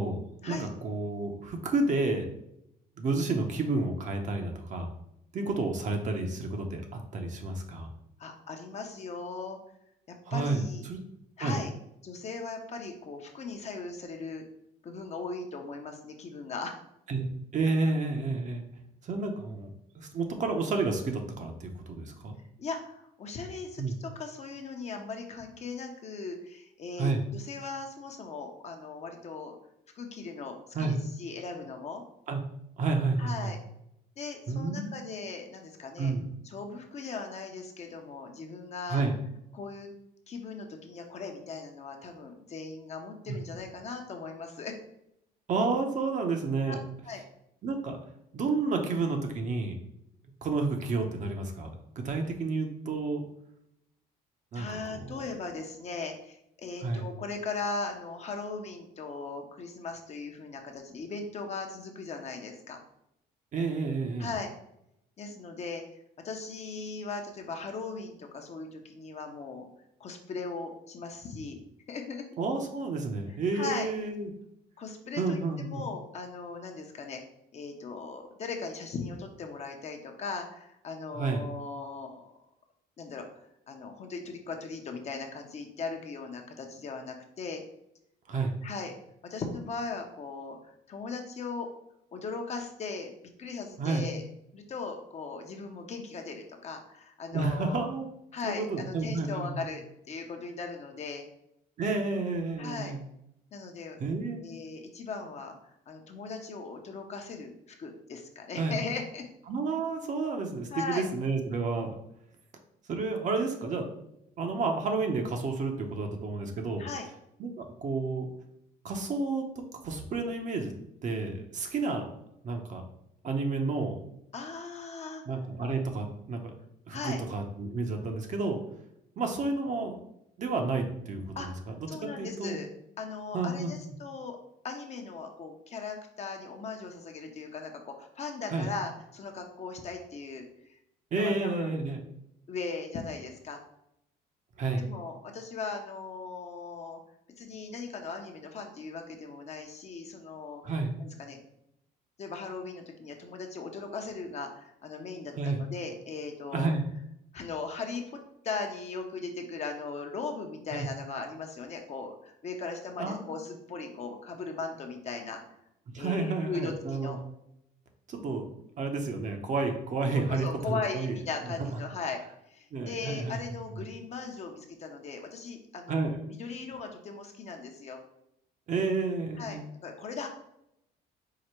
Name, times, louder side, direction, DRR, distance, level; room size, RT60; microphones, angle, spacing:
voice 1, 0.0-2.3 3.0-4.9 5.3-7.9 10.3-10.6 10.9-11.0 11.4-11.6 17.1-17.3 17.5-18.6 19.0-22.4 23.8-24.0 27.0-27.2 30.7-31.0 32.3-32.4 32.8-33.5 34.5-35.1 36.0-36.3 38.9-39.1 43.3-43.4 45.5-46.8 47.6-48.0 48.3-49.8 50.4-51.7 52.0-53.2 54.5-55.2 56.8-57.0 63.5-64.3 72.4-74.3 75.2-75.9 81.1-81.4 88.3-88.5 93.8-94.0 97.3-98.1 98.4-99.6 101.8-103.0 104.0-104.6 108.6-108.8 109.5-112.0 112.9-116.8 117.4-118.3 118.8-119.4 119.8-120.7 121.0-122.1 122.4-122.8 123.2-124.0 125.3-126.4 126.9-128.6 129.2-130.0 130.4-131.2 131.7-131.8 132.2-132.6 133.3-133.7 138.5-138.7 141.1-142.0 144.6-144.8 150.6-150.9 155.4-155.6 156.5-156.8 160.7-160.9 163.0-163.4 165.9-167.2 168.1-168.4 168.8-171.2 172.7-173.4 173.7-173.8 175.9-176.2 178.7-179.6, right 3 dB, 45° right, 4 dB, 0.7 m, -30 dB
voice 2, 8.2-9.6 10.1-10.8 11.4-11.7 12.0-14.4 14.8-16.8 22.6-29.6 30.0-32.0 33.2-33.6 34.2-36.1 36.4-39.0 39.5-39.9 40.3-44.7 46.6-46.8 47.0-47.2 54.5-62.8 64.2-64.5 65.2-65.8 66.2-69.7 70.0-71.6 71.9-72.3 73.5-73.9 74.8-77.2 77.5-82.3 83.0-87.6 88.6-88.9 89.2-91.7 92.1-93.1 93.4-94.2 94.5-97.9 98.3-101.3 102.6-102.9 103.5-104.0 104.4-109.2 110.7-111.0 116.8-117.1 124.3-125.2 126.9-127.2 131.4-132.7 133.0-134.4 134.6-140.8 141.1-141.8 142.5-143.6 144.7-147.0 147.4-150.6 151.0-151.4 152.2-156.7 157.3-158.2 158.4-165.4 166.0-167.2 170.1-172.2 172.5-178.0 179.4-180.3, left 4 dB, 40° left, 3 dB, 0.7 m, -38 dB
4.8 x 2.1 x 4.4 m, 0.78 s
cardioid pair, 110°, 17 cm